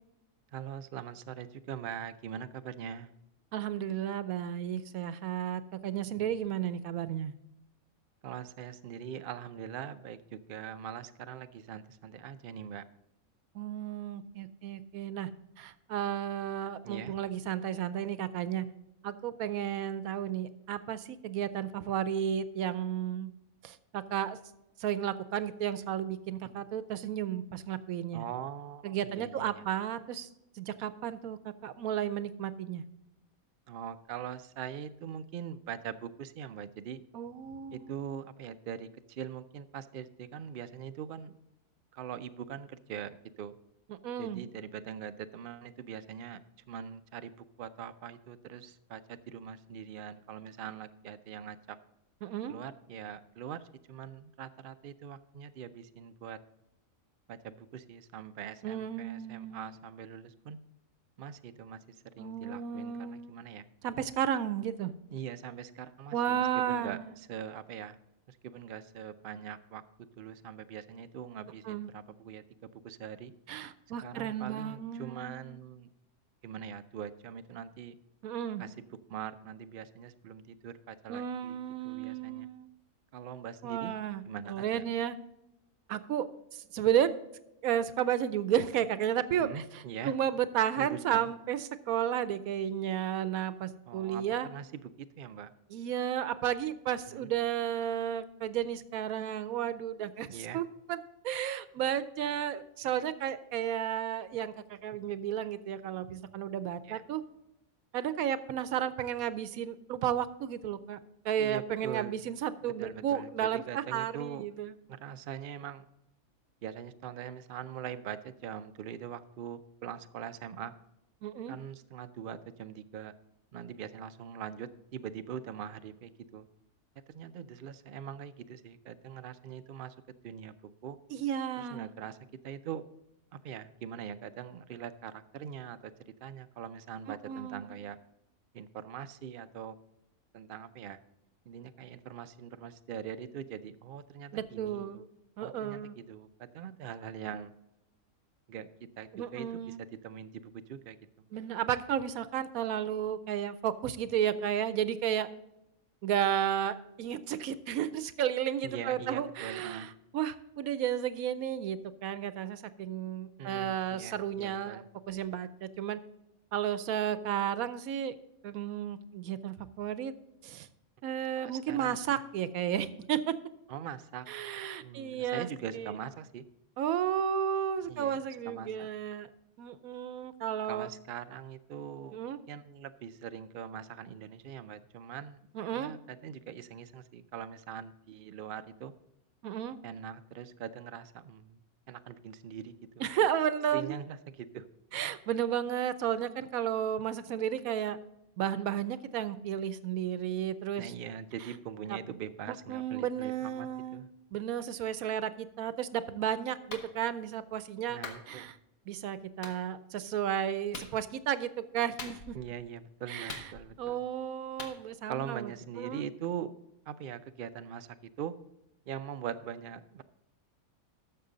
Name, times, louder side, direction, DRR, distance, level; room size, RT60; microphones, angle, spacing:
voice 1, 0.5-3.1 6.2-6.3 8.2-12.8 16.8-17.1 28.1-29.6 33.7-37.0 37.7-41.3 41.9-43.6 44.2-46.4 46.7-51.8 52.5-56.4 57.3-60.6 61.2-63.7 65.1-68.0 68.3-73.3 74.0-75.9 76.4-78.0 78.6-78.7 79.1-81.6 81.8-82.5 83.1-83.9 84.3-84.9 89.4-90.1 90.8-91.3 93.9-95.5 97.1-97.3 100.3-100.6 104.9-105.1 106.8-107.0 111.4-112.2 112.7-114.5 114.9-115.9 116.6-120.7 121.5-123.1 123.5-126.5 127.1-130.0 130.2-131.0 131.6-132.2 132.4-132.9 133.3-138.0 138.5-139.8 140.3-141.0 141.5-144.9 145.4-147.5 148.5-151.0 158.6-159.9 163.4-164.9 171.0-171.1 171.4-172.2 173.7-174.3 174.8-176.5 177.9-178.9 180.7-185.4 185.7-188.9 189.8-193.0 193.7-194.6 200.8-204.1 207.9-208.6 212.3-214.0 215.1-216.5 216.9-218.4 218.9-220.0, right 9 dB, 65° right, 11 dB, 0.5 m, -42 dB
voice 2, 3.5-7.3 13.5-15.3 15.6-18.7 19.0-23.3 23.6-24.4 24.8-28.2 28.8-30.3 30.6-32.8 37.1-37.9 44.0-44.4 52.2-52.6 58.6-59.8 62.2-63.4 63.8-64.9 66.1-67.1 71.7-71.9 73.5-75.6 78.2-78.6 81.1-82.7 83.6-84.2 84.5-85.2 85.9-86.3 86.5-87.1 87.6-89.6 90.0-91.6 91.9-94.5 95.7-107.2 107.9-111.0 111.2-114.7 121.2-121.6 131.1-131.9 137.1-137.8 144.3-145.1 145.4-146.0 149.1-149.8 151.3-155.3 156.0-166.0 166.5-168.1 168.4-170.1 170.4-170.7 171.0-173.3 174.3-175.5 175.7-175.9 176.8-179.3 179.6-180.9 182.1-182.4 185.5-185.9 189.4-189.8 193.0-194.0 194.9-198.0 198.4-200.8 201.9-202.0 202.7-204.0 204.3-208.0 208.3-208.5 208.9-212.4 213.1-213.4 213.8-215.5 215.8-216.1, right 10 dB, 85° right, 14 dB, 1.1 m, -33 dB
Clapping, 206.7-206.9 208.0-208.2 209.4-209.6 210.7-210.9 212.0-212.4 213.3-213.9 214.6-214.8, left 4 dB, 75° left, 1.6 m, -42 dB
12.5 x 6.8 x 3.8 m, 0.88 s
omnidirectional pair, 1.5 m